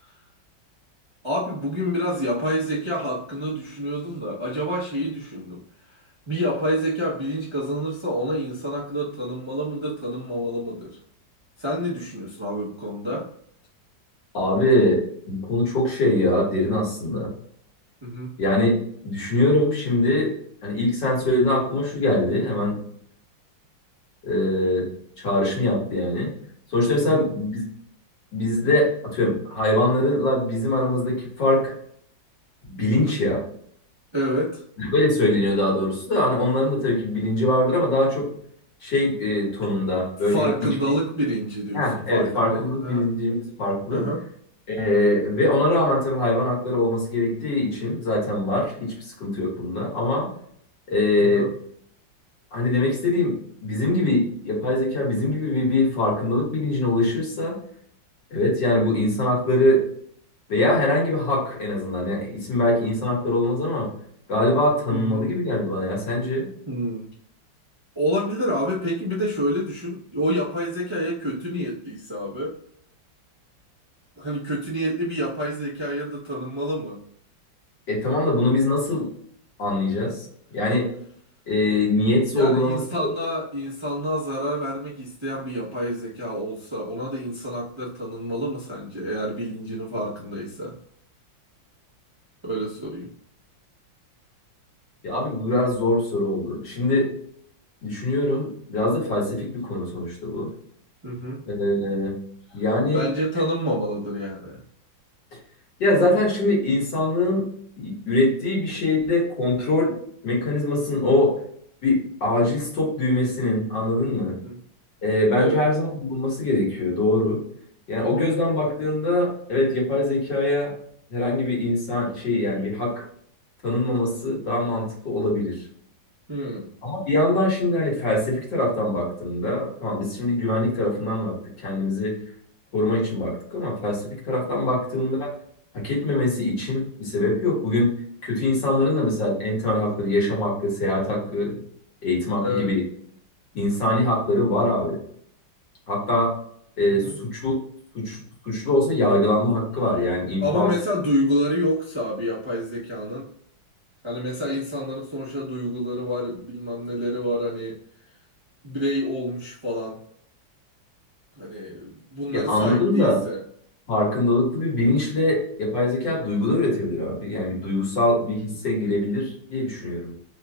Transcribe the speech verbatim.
Abi bugün biraz yapay zeka hakkında düşünüyordum da acaba şeyi düşündüm. Bir yapay zeka bilinç kazanırsa ona insan hakları tanınmalı mıdır, tanınmamalı mıdır? Sen ne düşünüyorsun abi bu konuda? Abi bu konu çok şey ya derin aslında. Hı hı. Yani düşünüyorum şimdi hani ilk sen söylediğin aklıma şu geldi. Hemen e, çağrışım yaptı yani. Sonuçta Hı hı. mesela biz, bizde atıyorum hayvanlarla bizim aramızdaki fark bilinç ya. Evet. Böyle söyleniyor daha doğrusu da hani onların da tabii ki bilinci vardır ama daha çok şey e, tonunda böyle hiçbir Farkındalık bilinci ha, diyorsun. evet Farkındalık. farkındalık Hı bilincimiz hı. farklı. Hı. Ee, ve ona rağmen tabii hayvan hakları olması gerektiği için zaten var. Hiçbir sıkıntı yok bunda. Ama e, Hı. hani demek istediğim bizim gibi yapay zeka bizim gibi bir, bir farkındalık bilincine ulaşırsa evet yani bu insan hakları veya herhangi bir hak en azından. Yani isim belki insan hakları olmaz ama galiba Hı hı. tanınmalı gibi geldi bana ya. Sence? Hı. Olabilir abi. Peki bir de şöyle düşün. O yapay zekaya kötü niyetliyse abi. Hani kötü niyetli bir yapay zekaya da tanınmalı mı? E tamam da bunu biz nasıl anlayacağız? Yani e, niyet Yani sorgulaması. insanlığa, insanlığa zarar vermek isteyen bir yapay zeka olsa ona da insan hakları tanınmalı mı sence? Eğer bilincinin farkındaysa. Öyle sorayım. Ya abi bu biraz zor bir soru oldu. Şimdi düşünüyorum biraz da felsefik bir konu sonuçta bu. Hı hı. Ee, yani Bence tanınmamalıdır yani. ya zaten şimdi insanlığın ürettiği bir şeyde kontrol mekanizmasının o bir acil stop düğmesinin anladın Hı mı? hı. Ee, bence her Evet. zaman bulunması gerekiyor. Doğru. Yani o gözden baktığında evet yapay zekaya herhangi bir insan şey yani bir hak tanınmaması daha mantıklı olabilir. Hı. Ama bir yandan şimdi hani felsefik taraftan baktığında, tamam biz şimdi güvenlik tarafından baktık, kendimizi koruma için baktık ama felsefik taraftan baktığında hak etmemesi için bir sebep yok. Bugün kötü insanların da mesela en temel hakları, yaşam hakkı, seyahat hakkı, eğitim hakkı Evet. gibi insani hakları var abi. Hatta Hı e, hı. suçu, suç, suçlu olsa yargılanma hakkı var yani Ama infaz. mesela duyguları yoksa abi yapay zekanın. Hani mesela insanların sonuçta duyguları var, bilmem neleri var hani birey olmuş falan. Hani Ya bunlara sahip anladım da değilse. farkındalıklı bir bilinçle yapay zeka duygu da üretebilir abi. Yani duygusal bir hisse girebilir diye düşünüyorum.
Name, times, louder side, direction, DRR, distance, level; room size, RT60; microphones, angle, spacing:
voice 1, 1.2-6.0 6.3-11.0 11.6-13.3 18.0-18.3 27.0-27.3 32.8-33.2 34.1-34.6 40.3-43.1 43.9-44.2 51.2-51.5 64.9-65.2 66.7-67.1 67.9-72.5 74.2-77.0 82.3-90.8 92.4-93.1 101.0-101.4 102.9-104.6 114.4-114.6 115.4-115.6 118.0-118.3 126.3-126.7 138.9-139.1 142.4-142.7 147.0-147.2 150.4-153.3 154.0-157.8 158.6-160.0 161.4-163.4, equal, 20° right, -6 dB, 0.7 m, -28 dB
voice 2, 14.3-17.3 18.4-18.7 19.0-20.3 20.6-22.8 24.2-24.9 25.2-26.3 26.7-27.6 28.3-31.7 32.7-33.4 34.8-38.3 38.8-40.5 41.7-44.1 44.7-50.3 50.9-51.5 52.5-53.4 53.6-57.6 58.3-59.9 60.5-63.9 64.3-66.5 77.9-79.1 79.6-80.3 80.5-80.9 81.5-83.1 95.0-97.1 97.8-100.5 101.5-102.2 102.5-103.1 105.8-107.4 107.8-109.9 110.2-111.4 111.8-114.4 115.0-117.4 117.9-120.7 121.1-123.0 123.6-125.6 126.8-132.1 132.7-135.3 135.7-137.9 138.2-141.6 142.0-142.8 143.5-145.0 145.9-146.3 146.8-147.5 147.9-150.7 162.3-163.2 163.9-170.1, left 1 dB, 65° left, -4 dB, 2.4 m, -23 dB
4.4 x 2.5 x 3.3 m, 0.63 s
omnidirectional pair, 2.1 m